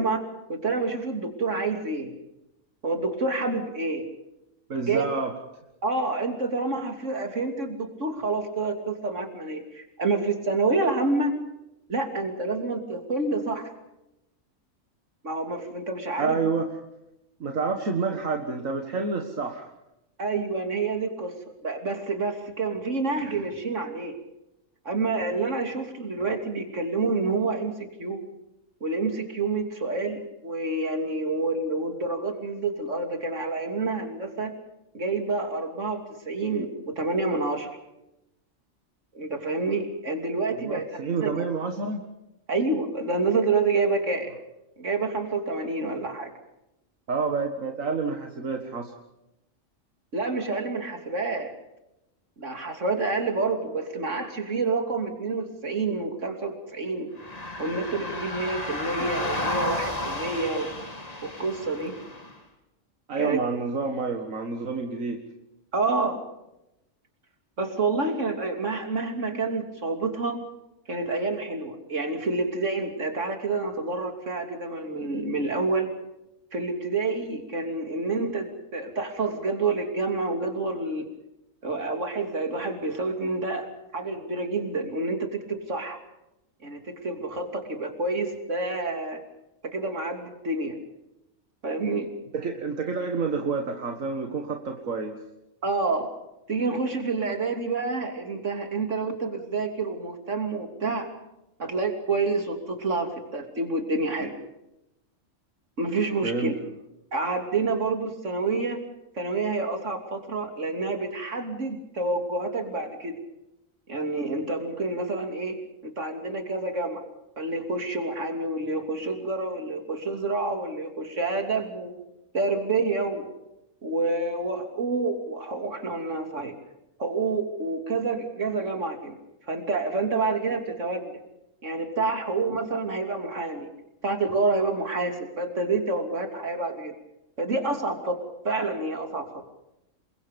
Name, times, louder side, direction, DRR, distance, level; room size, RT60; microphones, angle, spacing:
voice 1, 0.0-2.2 2.8-4.0 4.8-5.0 5.8-11.4 11.9-13.7 15.2-16.4 20.2-21.3 21.6-24.2 24.8-27.7 28.0-28.2 28.8-34.5 34.9-36.0 36.3-37.7 39.1-41.4 42.5-44.3 44.8-46.3 50.1-51.5 52.4-57.1 57.6-60.7 61.2-61.9 63.2-63.4 65.7-66.2 67.6-70.4 70.9-75.9 76.5-81.1 81.6-86.0 86.6-89.2 89.7-90.8 91.6-92.1 95.6-96.1 96.5-101.1 101.6-104.3 105.8-106.5 107.1-108.9 109.1-113.2 113.9-115.6 115.8-117.0 117.4-121.9 122.3-123.3 123.8-126.5 127.0-129.2 129.5-131.1 131.6-133.7 134.0-136.9 137.4-138.2 138.4-139.4, right 3 dB, 70° right, 5 dB, 3.3 m, -28 dB
voice 2, 4.7-5.3 16.2-16.7 17.4-19.7 40.7-42.0 47.1-48.9 63.1-65.2 92.3-95.2 106.2-106.6, right 4 dB, 85° right, 3 dB, 2.1 m, -28 dB
sound 1, 57.2-62.4, left 1 dB, 30° left, 2.4 m, -32 dB
29.0 x 22.5 x 5.3 m, 0.90 s
omnidirectional pair, 1.3 m